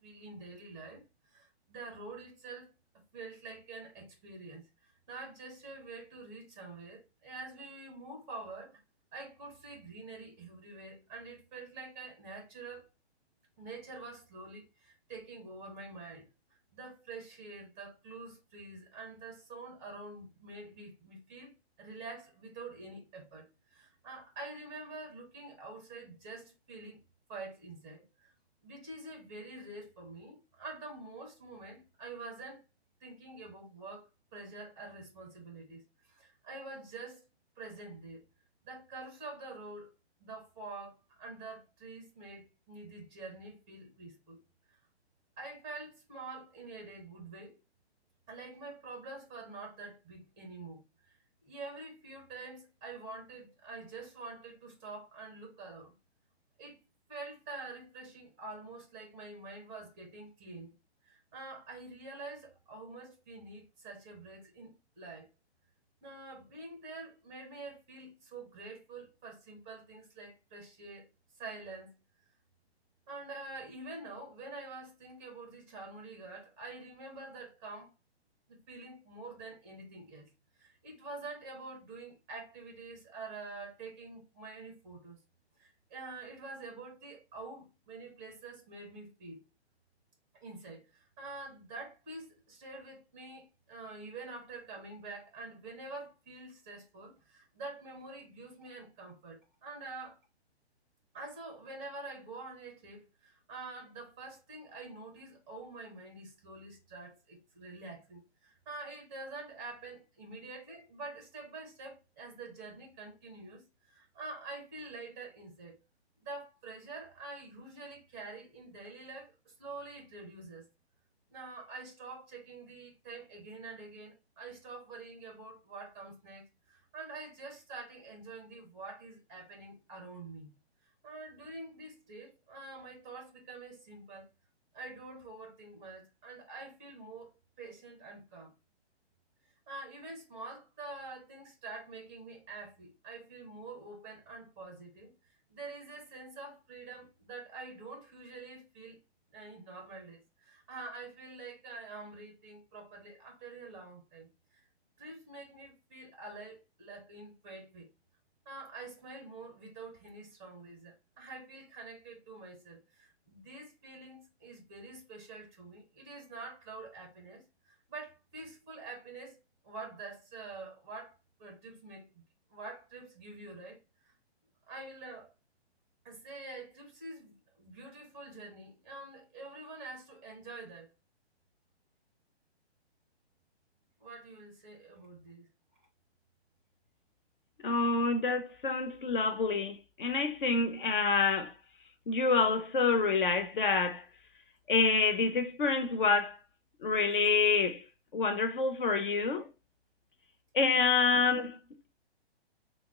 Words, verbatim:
in daily life, the road itself felt like an experience, not just a way to reach somewhere. As we moved forward, I could see greenery everywhere, and it felt like a natural nature was slowly taking over my mind. The fresh air, the close breeze, and the sound around made me, me feel relaxed without any effort. Uh, I remember looking outside just feeling quiet inside, which is a very rare for me. At the most moment, I wasn't thinking about work, pressure, or responsibilities. I was just present there. The curves of the road, the fog, and the trees made me the journey feel peaceful. I felt small in a day good way, like my problems were not that big anymore. Every few times I wanted, I just wanted to stop and look around. It felt uh, refreshing, almost like my mind was getting clean. Uh, I realized how much we need such a breaks in life. Uh, being there made me feel so grateful for simple things like fresh air, silence, and uh, even now, when I was thinking about the Chalmudi Ghat, I remember that calm feeling more than anything else. It wasn't about doing activities or uh, taking many photos. Uh, it was about the how many places made me feel inside. Uh, that piece stayed with me uh, even after coming back, and whenever feel stressful, that memory gives me a comfort. And uh, also, whenever I go on a trip, uh, the first thing I notice how my mind is slowly starts ex- relaxing. Uh, it doesn't happen immediately, but step by step, as the journey continues, uh, I feel lighter inside. The pressure I usually carry in daily life slowly it reduces. Now I stop checking the time again and again. I stop worrying about what comes next, and I just starting enjoying the what is happening around me. Uh, during this trip, uh, my thoughts become a simple. I don't overthink much, and I feel more patient and calm. Uh, even small uh, things start making me happy. I feel more open and positive. There is a sense of freedom that I don't usually feel uh, in normal days. Uh, I feel like I am breathing properly after a long time. Trips make me feel alive like in quiet way. Uh, I smile more without any strong reason. I feel connected to myself. These feelings is very special to me. It is not loud happiness, but peaceful happiness. What that's uh, what uh, trips make, what trips give you, right? I will uh, say uh, trips is beautiful journey, and everyone has to enjoy that. What you will say about this? Oh, that sounds lovely. And I think uh, you also realized that uh, this experience was really wonderful for you. And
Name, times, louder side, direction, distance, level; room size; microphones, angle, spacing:
voice 1, 0.0-2.7 3.1-8.8 9.1-12.9 13.6-16.3 16.7-27.0 27.3-28.3 28.6-32.6 33.0-37.2 37.6-38.2 38.6-39.9 40.2-44.4 45.4-47.6 48.3-55.9 56.6-56.8 57.1-60.7 61.0-65.3 66.0-71.1 71.4-71.9 73.1-77.9 78.5-80.3 80.6-85.2 85.6-89.4 90.3-100.2 101.1-115.8 116.2-120.6 121.3-130.5 131.0-134.3 134.7-137.3 137.6-138.5 139.7-145.1 145.5-149.0 149.3-154.3 154.5-154.6 155.0-157.9 158.4-169.4 169.6-172.2 172.5-174.1 174.7-175.3 176.0-180.9 184.0-185.5, right 3 dB, 10° right, 0.5 m, -47 dB
voice 2, 187.6-191.6 192.1-194.1 194.7-196.4 196.8-197.9 198.1-199.5 200.5-201.6, left 4 dB, 50° left, 0.6 m, -27 dB
3.4 x 2.0 x 3.5 m
figure-of-eight pair, 130°, 34 cm